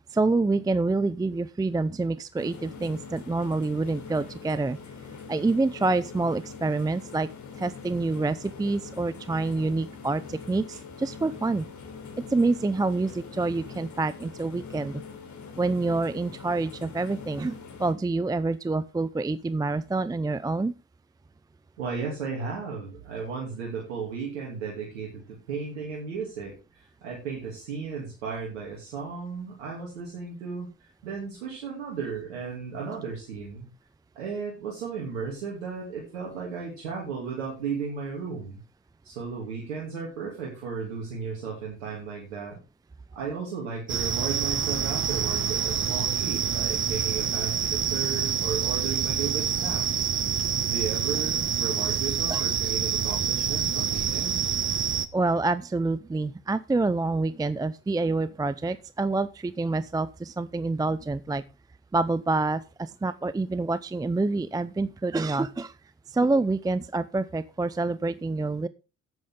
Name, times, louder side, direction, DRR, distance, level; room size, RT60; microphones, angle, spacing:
voice 1, 0.1-4.8 5.3-7.3 7.5-11.6 12.2-15.0 15.6-20.7 52.3-52.5 55.1-61.4 61.9-65.7 66.1-68.7, right 3 dB, 10° right, 15 dB, 0.5 m, -27 dB
sound 1, 2.4-17.9, left 5 dB, 50° left, 3.4 m, -43 dB
voice 2, 21.8-33.7 34.1-38.6 39.0-42.6 43.1-49.8 50.7-54.6, right 5 dB, 90° right, -2 dB, 2.8 m, -35 dB
sound 2, 43.9-55.1, right 7 dB, 35° right, 1.0 m, -27 dB
12.5 x 8.5 x 3.7 m, 0.31 s
hypercardioid pair, 60°, 37 cm